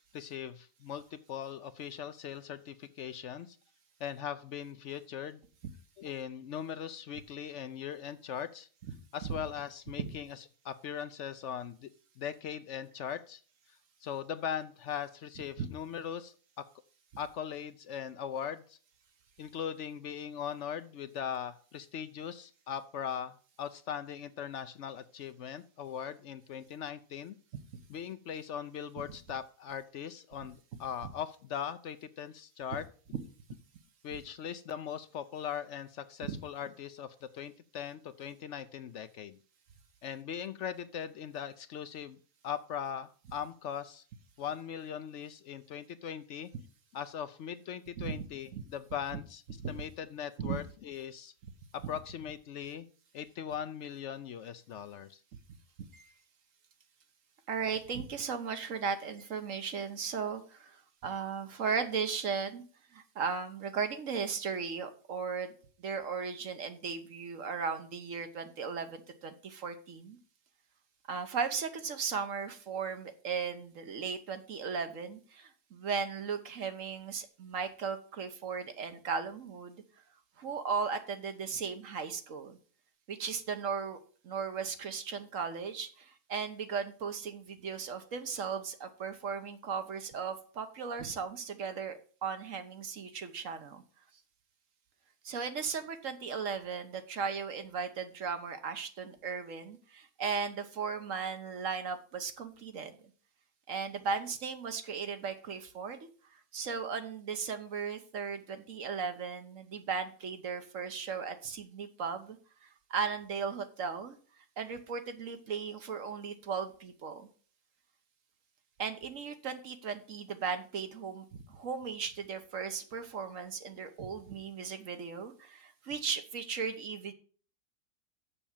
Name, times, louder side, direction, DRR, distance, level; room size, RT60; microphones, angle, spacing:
voice 1, 0.1-3.6 4.0-5.4 6.0-8.7 9.1-10.4 10.6-11.9 12.2-13.4 14.0-16.7 17.2-18.8 19.4-27.4 27.9-32.9 34.0-39.4 40.0-42.2 42.4-44.0 44.4-46.5 46.9-49.4 49.7-51.3 51.7-52.9 53.1-55.2, left 8 dB, 65° left, 12 dB, 0.8 m, -40 dB
voice 2, 48.0-48.3 48.5-48.6 49.6-49.7 50.4-50.6 55.9-56.1 57.5-62.6 62.9-65.5 65.8-70.2 71.1-79.8 80.4-82.6 83.1-84.0 84.2-93.8 95.2-103.0 103.7-112.4 112.6-114.1 114.6-117.3 118.8-127.1, right 6 dB, 65° right, 8 dB, 1.4 m, -36 dB
7.0 x 6.1 x 7.2 m, 0.42 s
omnidirectional pair, 1.5 m